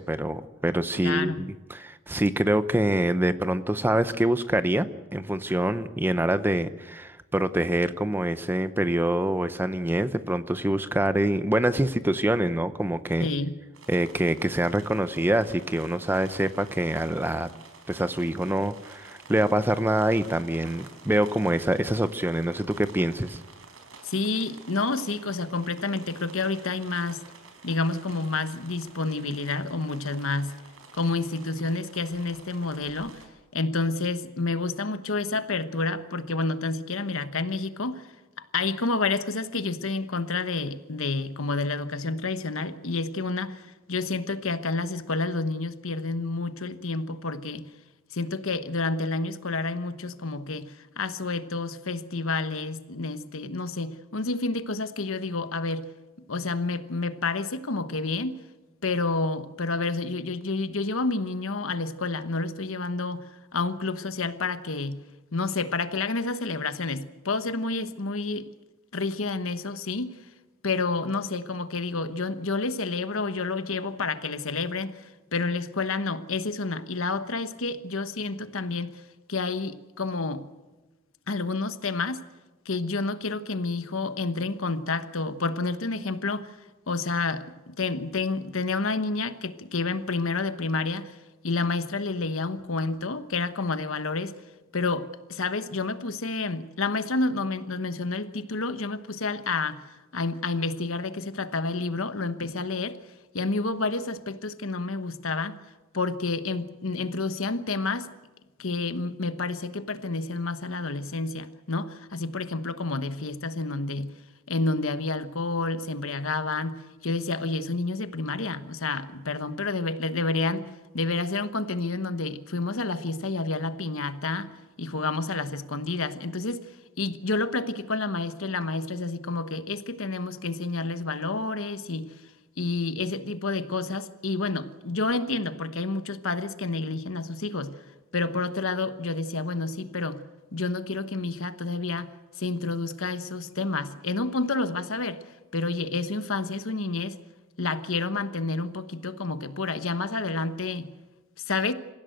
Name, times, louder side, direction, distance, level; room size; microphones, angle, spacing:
voice 1, 0.0-13.3 13.9-17.5 17.9-23.4, right 1 dB, 10° right, 0.7 m, -25 dB
voice 2, 0.9-1.5 13.2-13.5 24.0-27.2 27.6-30.5 30.9-33.2 33.5-47.7 48.1-55.8 56.3-58.4 58.8-65.0 65.3-68.5 68.9-70.2 70.6-79.0 79.3-80.4 81.3-82.2 82.6-86.6 86.9-91.2 91.4-94.3 94.7-99.8 100.1-103.0 103.3-105.6 105.9-108.1 108.6-114.1 114.5-116.8 117.0-124.5 124.8-126.7 127.0-132.1 132.6-137.7 138.1-140.2 140.5-145.2 145.5-147.2 147.6-150.9 151.5-151.7, left 3 dB, 80° left, 1.2 m, -29 dB
sound 1, 13.7-33.3, right 4 dB, 90° right, 4.3 m, -49 dB
26.5 x 16.0 x 7.9 m
head